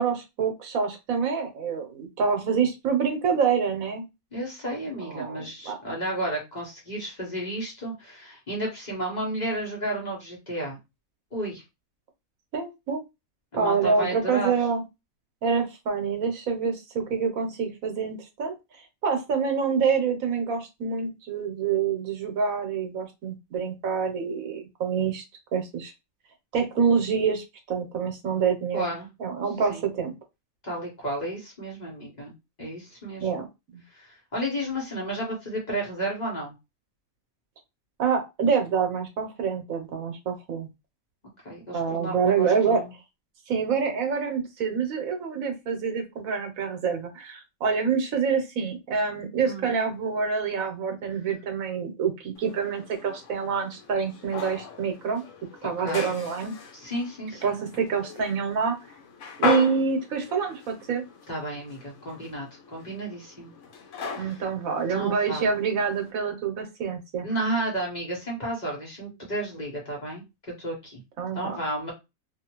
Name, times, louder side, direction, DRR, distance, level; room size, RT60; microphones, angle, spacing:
voice 1, 0.0-4.0 5.0-5.8 12.5-13.0 13.5-14.8 15.4-18.5 19.0-25.2 25.5-25.9 26.5-28.8 29.2-30.1 33.2-33.5 33.7-33.8 38.0-40.7 41.7-42.8 43.5-55.2 55.6-56.5 57.4-58.8 59.4-61.0 64.2-67.3 71.2-71.6, right 6 dB, 75° right, 4 dB, 1.2 m, -26 dB
voice 2, 4.3-10.8 11.3-11.6 13.5-14.5 28.7-29.1 29.7-29.9 30.6-32.3 32.6-33.3 33.9-36.5 41.4-42.9 49.4-49.7 55.6-56.1 56.7-57.6 61.3-63.5 64.0-64.4 64.9-65.5 67.2-70.2 70.6-71.0 71.3-71.9, right 1 dB, 35° left, -3 dB, 1.1 m, -32 dB
sound 1, 52.4-66.1, left 5 dB, 65° left, 1.0 m, -37 dB
2.7 x 2.4 x 2.9 m, 0.24 s
omnidirectional pair, 1.5 m